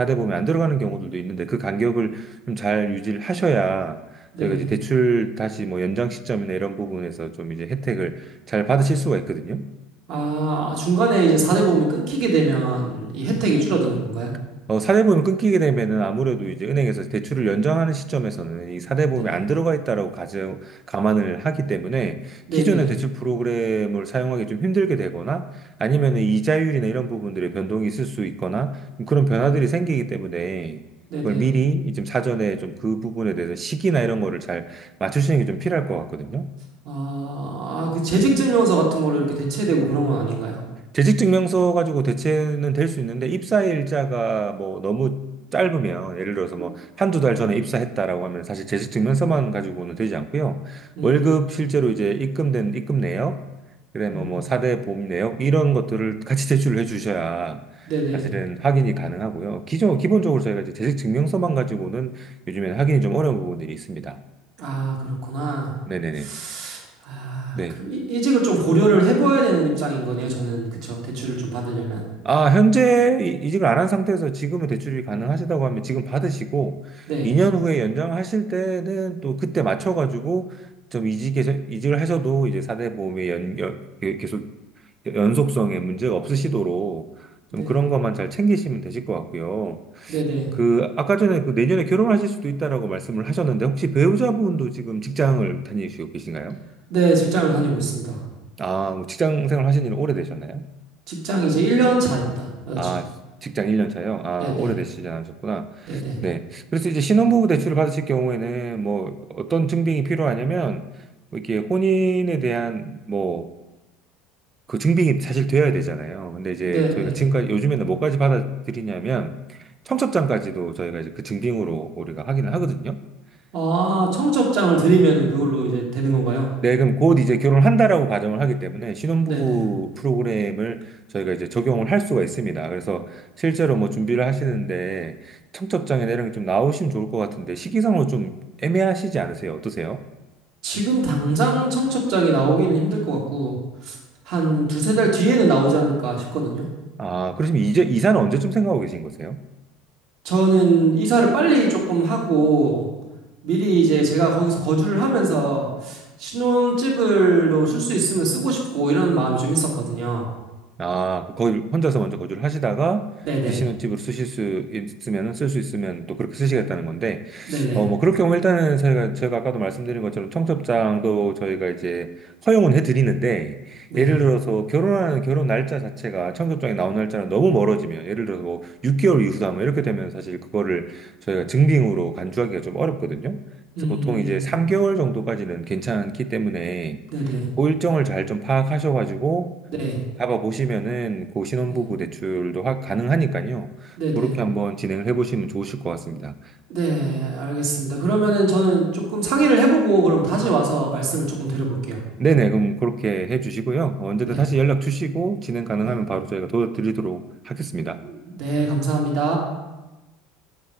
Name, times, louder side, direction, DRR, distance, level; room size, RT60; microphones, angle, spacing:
voice 1, 0.0-4.0 4.4-8.1 8.5-9.7 14.7-25.5 25.8-30.8 31.2-36.5 40.9-45.2 45.5-53.4 53.9-57.6 58.1-64.2 65.9-66.3 67.5-67.8 72.2-80.5 80.9-84.5 85.1-87.1 87.5-90.2 90.6-96.6 98.6-100.6 102.8-103.1 103.4-110.8 111.3-113.5 114.7-119.6 119.9-123.0 126.6-130.8 131.1-140.0 147.0-149.4 160.8-163.1 163.5-172.1 172.4-183.4 183.8-187.0 187.6-189.5 190.2-196.3 202.2-208.0, right 4 dB, 25° right, 12 dB, 0.4 m, -23 dB
voice 2, 4.3-4.6 10.1-14.3 22.5-22.8 29.3-29.4 31.1-31.5 36.9-40.6 47.3-47.4 51.0-51.3 54.1-54.4 57.9-58.3 64.6-65.7 66.2-66.8 67.1-72.0 77.1-77.3 87.5-87.8 90.1-90.5 96.9-98.2 101.1-102.8 104.4-104.7 105.9-106.2 116.6-117.2 123.5-126.5 129.2-129.6 140.6-143.6 143.9-144.0 144.3-146.7 150.3-152.9 153.4-160.3 163.2-163.6 167.5-167.8 173.9-174.1 183.8-184.5 187.1-187.5 189.8-190.0 191.7-191.9 194.0-194.3 196.7-202.0 204.3-204.4 205.8-205.9 208.0-209.4, right 3 dB, 60° right, -1 dB, 1.9 m, -21 dB
8.0 x 4.3 x 4.9 m, 1.1 s
supercardioid pair, 125°, 0 cm